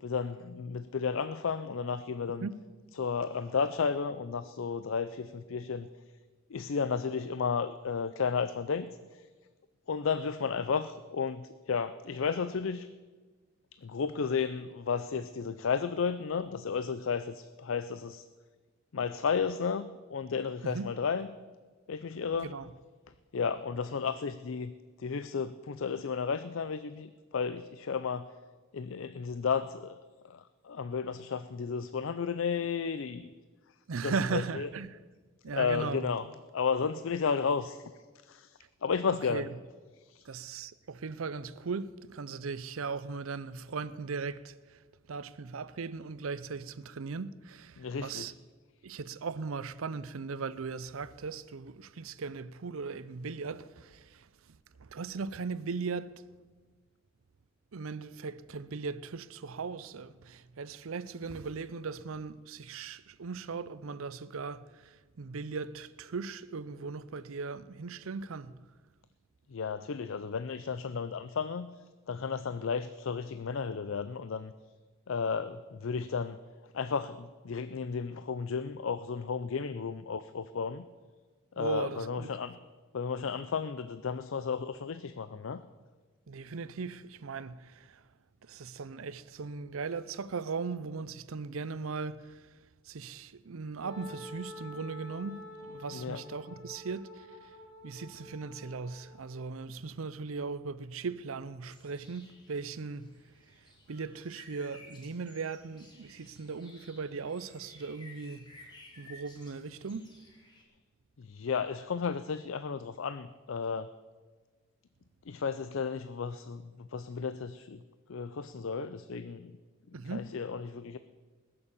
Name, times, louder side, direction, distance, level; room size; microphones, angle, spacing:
voice 1, 0.0-2.5 3.0-5.9 6.5-9.3 9.9-12.9 13.8-18.2 18.9-19.8 20.1-21.3 21.9-22.5 23.3-24.7 25.0-28.3 28.7-29.9 30.2-33.3 34.0-34.7 35.5-36.2 36.5-37.8 38.2-39.5 40.0-40.3 47.8-48.3 69.5-71.7 72.1-74.5 75.1-76.4 76.7-80.8 81.6-82.6 82.9-85.6 95.9-96.2 111.2-113.9 115.3-117.8 118.1-119.5 120.1-121.0, left 5 dB, 70° left, 0.5 m, -33 dB
voice 2, 22.4-22.7 33.9-35.0 35.4-36.1 39.3-39.5 40.2-48.3 48.8-56.1 57.7-68.6 81.6-82.4 86.3-88.1 88.4-97.6 97.8-103.1 103.4-108.5 109.0-110.2 119.9-120.3, right 4 dB, 80° right, 0.6 m, -38 dB
Wind instrument woodwind instrument, 93.8-99.5, left 2 dB, ahead, 6.1 m, -48 dB
sound 1, 101.7-110.6, left 2 dB, 20° left, 2.2 m, -56 dB
20.5 x 6.9 x 7.1 m
head